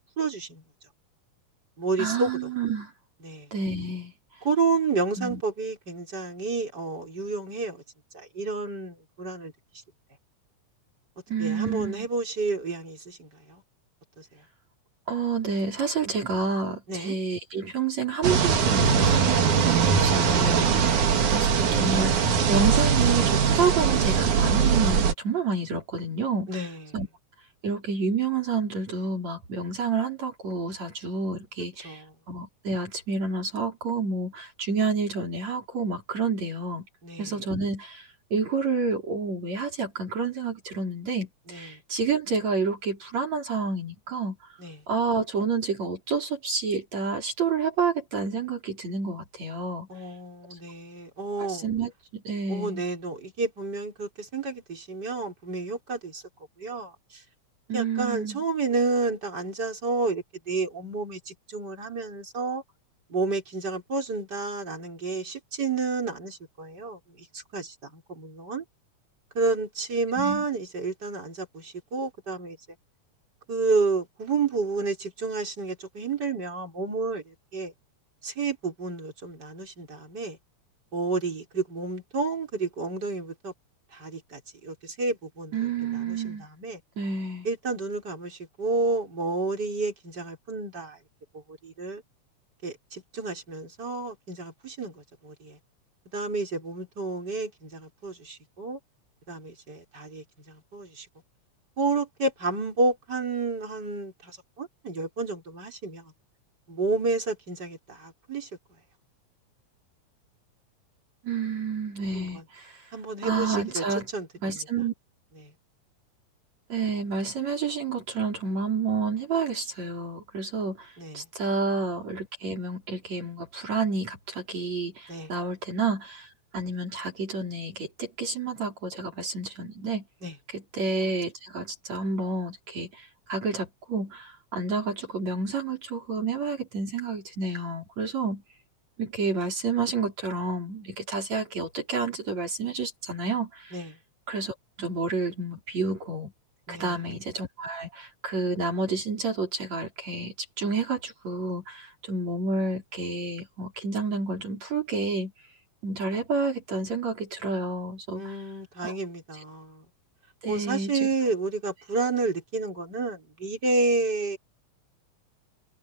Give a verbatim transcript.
풀어주시는 거죠, 머릿속으로. 아. 네. 네. 고런 음. 명상법이 굉장히 어 유용해요 진짜 이런 불안을 느끼실 때. 어떻게 한번 해 음. 보실 의향이 있으신가요? 어떠세요? 어 네. 사실 제가 네. 제 일평생 한 번도 명상을 해본 적이 없어요. 그래서 정말 명상이 좋다고는 제가 많이 정말 많이 들었거든요. 그래서 네. 막 이렇게 유명한 사람들도 막 명상을 한다고 자주 이렇게 그쵸. 어 네 아침에 일어나서 하고 뭐 중요한 일 전에 하고 막 그런대요. 그래서 네. 저는 '이거를 어 왜 하지?' 약간 그런 생각이 들었는데 네. 지금 제가 이렇게 불안한 상황이니까 네. 아 저는 지금 어쩔 수 없이 일단 '시도를 해 봐야겠다.'는 생각이 드는 것 같아요. 어 그래서 네. 어. 말씀해 주 어 네. 네. 너 이게 분명히 그렇게 생각이 드시면 분명히 효과도 있을 거고요. 약간 음. 처음에는 딱 앉아서 이렇게 내 온몸에 집중을 하면서 '몸의 긴장을 풀어준다.'라는 게 쉽지는 않으실 거예요, 익숙하지도 않고 물론. 네. 그렇지만 이제 일단은 앉아 보시고 그다음에 이제 그 부분 부분에 집중하시는 게 쪼끔 힘들면 몸을 이렇게 세 부분으로 좀 나누신 다음에 머리 그리고 몸통 그리고 엉덩이부터 다리까지 이렇게 세 부분으로 이렇게 나누신 음. 다음에 네. 일단 눈을 감으시고 '머리에 긴장을 푼다.' 이렇게 머리를 이렇게 집중하시면서 긴장을 푸시는 거죠, 머리에. 그다음에 이제 몸통에 긴장을 풀어 주시고 그다음에 이제 다리에 긴장을 풀어 주시고 고렇게 반복 한 한 다섯 번? 한 열 번 정도만 하시면 몸에서 긴장이 딱 풀리실 거예요. 음 네. 한번, 한번 해 아 보시기를 진짜 추천드립니다. 말씀 네. 네. 말씀해 주신 것처럼 정말 한번 해 봐야겠어요. 그래서 네. 진짜 이렇게 명 이렇게 뭔가 불안이 갑자기 네. 나올 때나 아니면 자기 전에 이게 특히 심하다고 제가 말씀드렸는데 네. 그때 제가 진짜 한번 이렇게 각을 잡고 앉아 가지고 명상을 쪼금 해 봐야겠다는 생각이 드네요. 그래서 이렇게 말씀하신 것처럼 이렇게 자세하게 어떻게 하는지도 말씀해 주셨잖아요. 네. 그래서 좀 머리를 좀 비우고 그다음에 네. 이제 정말 그 나머지 신체도 제가 이렇게 집중해 가지고 좀 몸을 이렇게 어 긴장된 걸 좀 풀게 음 잘 해 봐야겠다는 생각이 들어요. 그래서 음 어 다행입니다. 지 어 네 지금 사실 우리가 네. 불안을 느끼는 거는 미래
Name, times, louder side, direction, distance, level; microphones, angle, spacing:
voice 1, 0.2-0.6 1.8-2.3 3.2-3.5 4.4-7.8 8.1-9.5 11.4-13.6 14.2-14.3 16.9-17.1 20.5-21.4 26.5-26.8 31.8-32.1 37.0-37.3 41.5-41.7 44.6-44.8 49.9-51.7 52.5-56.2 56.6-57.2 57.7-62.6 63.1-68.6 69.3-72.6 73.5-77.7 78.2-80.4 80.9-83.5 83.9-86.8 87.4-91.0 91.3-92.0 92.6-95.6 96.1-98.8 99.3-101.1 101.8-106.1 106.7-108.5 112.1-112.4 112.9-113.8 114.1-114.6 115.4-115.5 121.0-121.3 125.1-125.3 130.2-130.3 143.7-143.9 146.7-147.0 158.1-159.9 160.5-164.4, right 3 dB, 30° right, 6.1 m, -30 dB
voice 2, 2.0-2.9 3.5-4.1 5.2-5.4 11.3-12.1 15.1-21.0 21.3-26.5 26.9-27.1 27.6-36.9 37.2-44.4 44.9-49.9 50.5-50.6 51.5-52.8 57.7-58.4 70.2-70.4 85.5-86.5 87.0-87.5 111.2-112.9 113.2-114.1 114.4-114.9 116.7-130.0 130.5-138.4 139.0-143.8 144.3-146.3 146.7-155.3 155.8-158.4 158.8-159.0 160.4-160.9, right 4 dB, 60° right, 5.6 m, -29 dB
sound 1, 18.2-25.1, right 6 dB, 80° right, 3.5 m, -21 dB
omnidirectional pair, 3.4 m